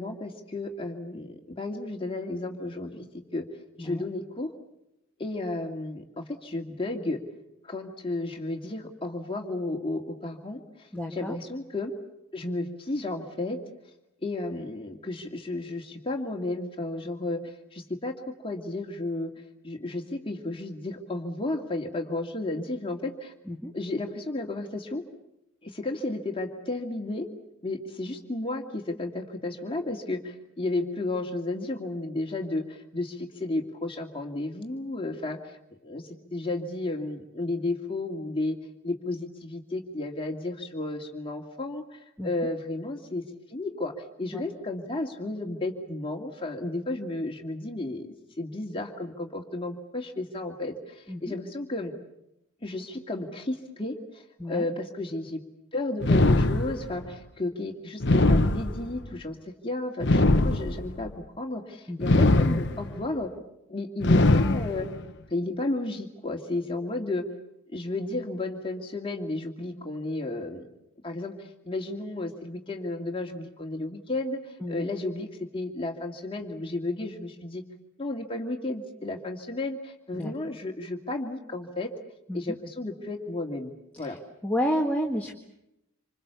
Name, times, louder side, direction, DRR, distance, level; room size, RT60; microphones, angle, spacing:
voice 1, 0.0-3.1 3.3-3.5 3.8-4.5 5.2-7.2 7.6-11.9 12.3-13.6 14.2-18.1 18.4-19.3 19.6-23.3 23.7-25.0 25.6-27.3 27.6-38.6 38.8-43.2 43.5-48.1 48.4-51.9 52.6-55.4 55.7-59.4 59.6-61.1 61.4-63.3 63.7-64.9 65.3-67.2 67.7-70.7 71.0-77.6 78.0-81.9 82.3-84.2, left 2 dB, 25° left, 2 dB, 2.4 m, -33 dB
voice 2, 10.9-11.3 23.5-23.7 42.2-42.3 44.3-44.4 51.1-51.4 54.4-54.7 61.9-62.2 74.6-74.9 80.1-80.3 82.3-82.4 84.1-84.2 84.4-85.3, equal, 5° left, -1 dB, 1.9 m, -30 dB
sound 1, 56.0-57.1 58.0-59.1 60.0-61.1 62.0-63.0 64.0-65.0, left 2 dB, 55° left, 1.1 m, -22 dB
27.5 x 26.5 x 7.0 m, 0.87 s
head